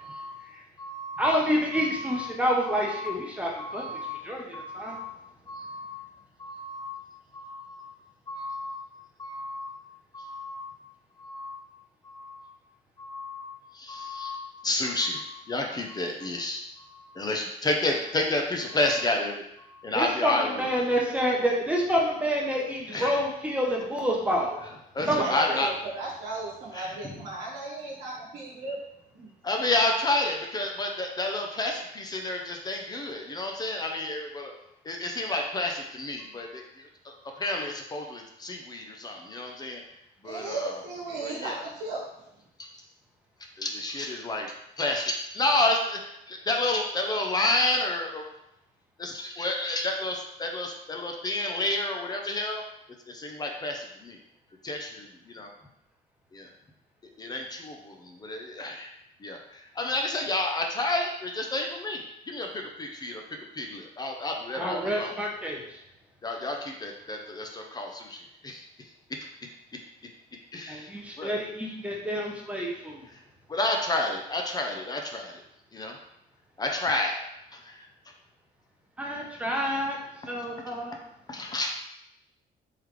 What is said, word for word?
I don't even eat sushi, and I was like, shit, we shop in Publix majority of the time. Sushi, y'all keep that ish. Unless you take that take that piece of plastic out of it, and I'll be all right. Man that saying that this from the man that eats roadkill and bull's balls. That's what I, I, I was coming out of his mind. I know you ain't talking pig lips. I mean, I've tried it because but that, that little plastic piece in there just ain't good. You know what I'm saying? I mean, it, it, it seemed like plastic to me, but it, it, apparently it's supposedly seaweed or something. You know what I'm saying? But, it is uh, seaweed. It's not the chip. The, the shit is like plastic. No, it's, it, that little that little line or, or this, well, that little that little that little thin layer or whatever the hell, it, it seemed like plastic to me. The texture, you know, yeah, it, it ain't chewable, but it. Yeah, I mean, like I said, y'all, I tried it. It just ain't for me. Give me a pick a pig feet or pick a pig lip. I'll, I'll do that. I'll rest my case. Y'all, y'all keep that that that stuff called sushi. And you steady eating that damn slave food. But I tried it. I tried it. I tried it. You know, I tried. I tried so hard.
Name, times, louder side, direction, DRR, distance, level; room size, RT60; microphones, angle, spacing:
voice 1, 0.0-0.4 0.8-1.3 1.7-2.2 2.7-3.1 3.6-4.1 4.5-5.1 5.5-6.0 6.4-6.9 7.3-7.8 8.3-8.8 9.2-9.7 10.1-10.7 11.2-11.6 12.0-12.5 13.0-13.5 13.7-19.4 19.8-20.6 22.9-23.2 24.9-25.7 26.7-27.0 29.4-34.5 34.8-39.8 40.2-40.8 41.2-41.6 42.6-42.7 43.6-46.0 46.3-48.2 49.0-52.6 53.1-54.2 54.6-55.5 56.3-56.5 57.2-58.9 59.2-63.2 63.5-65.1 66.2-68.6 69.2-69.3 70.5-70.9 71.2-71.3 73.5-75.4 75.7-76.0 76.6-77.2 77.5-77.9 81.3-81.8, left 2 dB, 25° left, 2 dB, 0.6 m, -30 dB
voice 2, 1.2-5.0 19.9-24.7 25.1-25.2 25.5-25.6 64.5-65.8 70.7-73.1 79.0-81.0, equal, 5° right, -2 dB, 0.9 m, -28 dB
voice 3, 25.0-28.8 29.1-29.3 40.2-42.0, right 3 dB, 90° right, -7 dB, 1.2 m, -35 dB
3.7 x 3.3 x 3.1 m, 0.83 s
cardioid pair, 110°, 17 cm